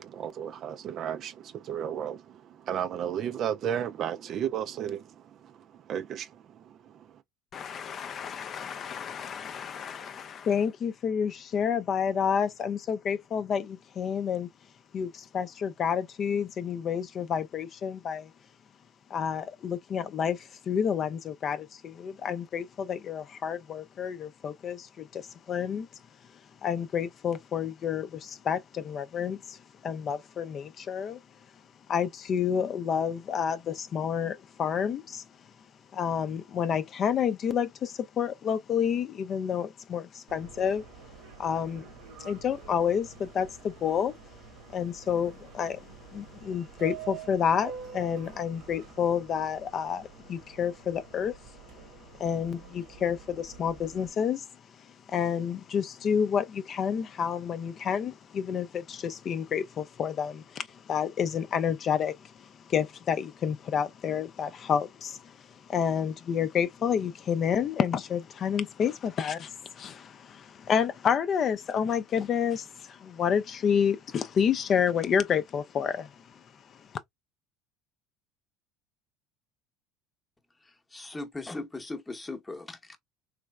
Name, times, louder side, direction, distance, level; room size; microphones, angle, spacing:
voice 1, 0.0-7.2, right 9 dB, 50° right, 0.3 m, -34 dB
voice 2, 7.5-14.5 14.9-18.3 19.1-25.2 25.5-25.9 26.6-29.6 29.8-31.2 31.9-35.2 35.9-40.8 41.4-41.8 42.2-44.1 44.7-45.8 46.1-51.4 52.2-54.4 55.1-62.1 62.7-65.2 65.7-76.1, left 7 dB, 40° left, 0.4 m, -29 dB
Subway metro underground, 40.3-54.1, right 7 dB, 75° right, 1.1 m, -47 dB
voice 3, 80.6-83.0, left 2 dB, 15° left, 0.8 m, -39 dB
3.2 x 3.0 x 2.2 m
supercardioid pair, 100°, 0 cm